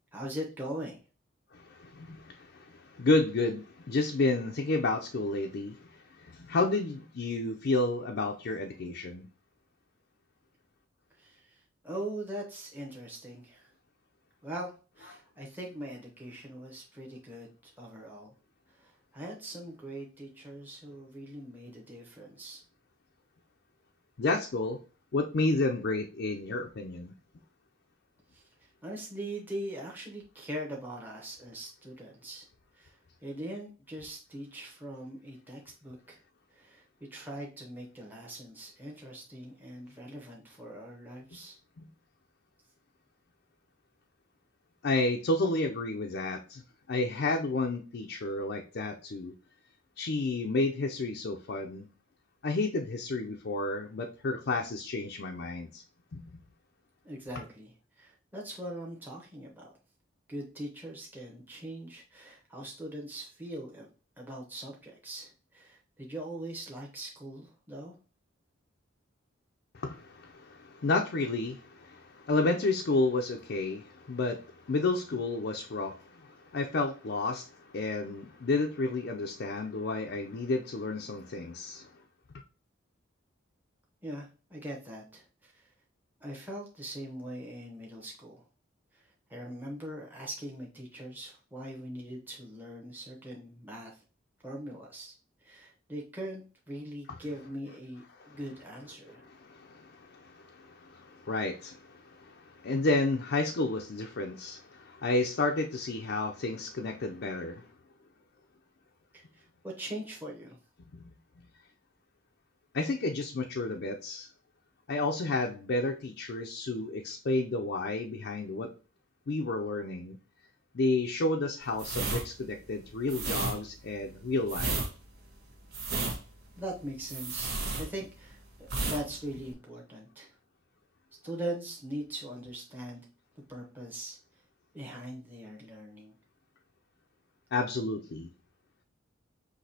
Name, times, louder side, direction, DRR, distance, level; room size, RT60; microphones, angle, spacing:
voice 1, 0.1-1.0 11.2-13.7 14.4-18.3 18.7-22.6 28.3-32.5 32.7-36.2 36.5-36.8 37.1-41.6 57.0-59.7 60.3-63.9 64.2-68.0 84.0-85.7 86.2-88.4 88.9-89.0 89.3-94.0 94.4-95.2 95.4-99.2 109.1-110.6 126.6-128.4 128.9-130.4 131.2-133.1 133.5-134.2 134.7-136.1, right 1 dB, 10° right, -2 dB, 0.9 m, -41 dB
voice 2, 1.5-9.2 24.2-24.8 25.1-27.1 41.3-41.4 41.8-41.9 44.8-46.6 46.9-49.3 50.0-51.9 52.4-55.8 56.1-56.2 69.7-81.9 98.3-98.4 99.3-107.7 110.9-111.0 112.7-114.3 114.9-118.7 119.3-120.2 120.7-124.8 137.5-138.3, left 2 dB, 55° left, 2 dB, 0.5 m, -31 dB
sound 1, 121.7-128.3 128.6-129.0 129.3-129.5, right 3 dB, 55° right, 1.1 m, -33 dB
5.9 x 2.8 x 2.8 m, 0.35 s
head